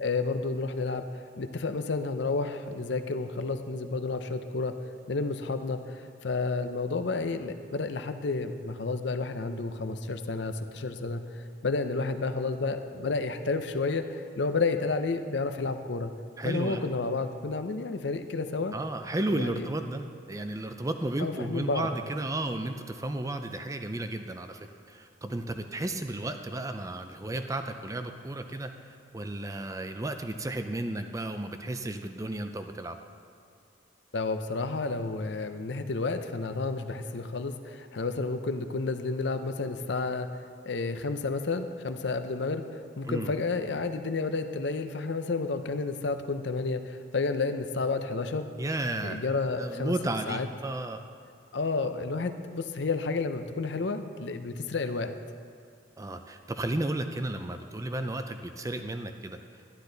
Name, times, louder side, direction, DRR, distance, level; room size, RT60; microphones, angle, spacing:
voice 1, 0.0-4.7 5.1-16.1 16.4-18.7 19.3-19.7 21.2-21.9 34.1-40.3 40.7-48.5 49.0-49.9 50.3-50.5 51.5-55.1, left 3 dB, 60° left, 9 dB, 0.6 m, -31 dB
voice 2, 16.4-16.9 18.7-24.6 24.9-28.7 29.1-33.0 43.0-43.3 48.6-49.2 49.6-51.0 56.0-59.4, right 1 dB, 15° right, 7 dB, 0.5 m, -33 dB
12.0 x 11.5 x 3.9 m, 2.3 s
head